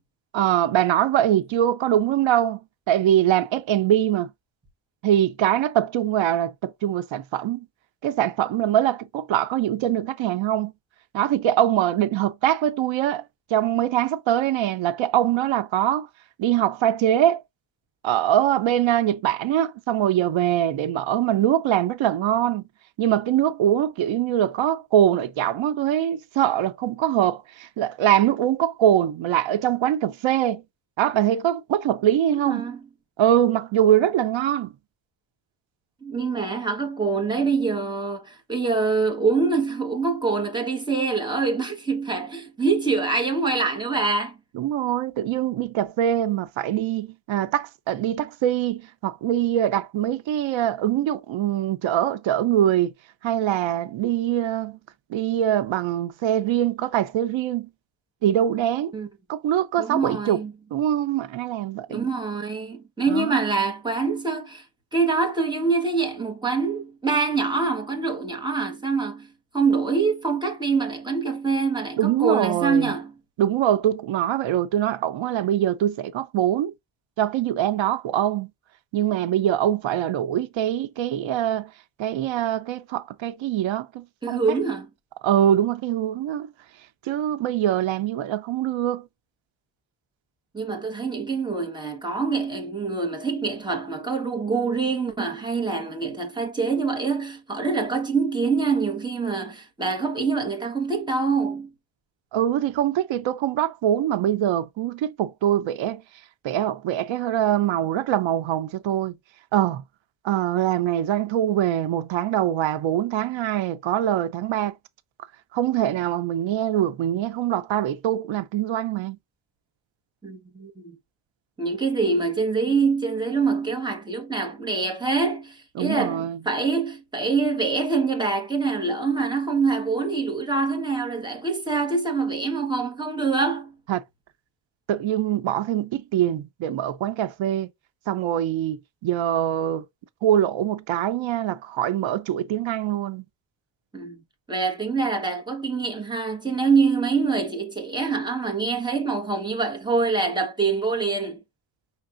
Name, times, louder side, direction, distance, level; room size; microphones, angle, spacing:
voice 1, 0.3-2.6 2.9-4.3 5.0-7.7 8.0-10.7 11.1-13.2 13.5-16.1 16.4-17.4 18.0-22.6 23.0-30.6 31.0-32.6 33.2-34.7 44.5-52.9 53.2-54.8 55.1-57.7 58.2-58.9 59.3-60.4 60.7-62.0 63.1-63.4 72.0-72.9 73.4-76.7 77.2-78.5 78.9-81.7 82.0-84.6 85.2-86.5 87.1-89.1 102.3-106.0 106.4-109.1 109.5-109.8 110.2-114.8 115.5-119.2 125.7-126.4 133.9-134.0 134.9-137.7 138.1-138.8 139.0-139.8 140.2-143.2, right 11 dB, 85° right, 0.6 m, -23 dB
voice 2, 32.5-32.8 36.0-44.4 58.9-59.1 59.8-60.5 61.9-64.6 64.9-69.3 69.5-73.1 84.2-84.9 90.5-101.7 120.2-121.0 121.6-133.8 143.9-144.2 144.5-151.4, right 4 dB, 10° right, 1.2 m, -25 dB
5.8 x 3.4 x 2.5 m
wide cardioid pair, 150°, 45 cm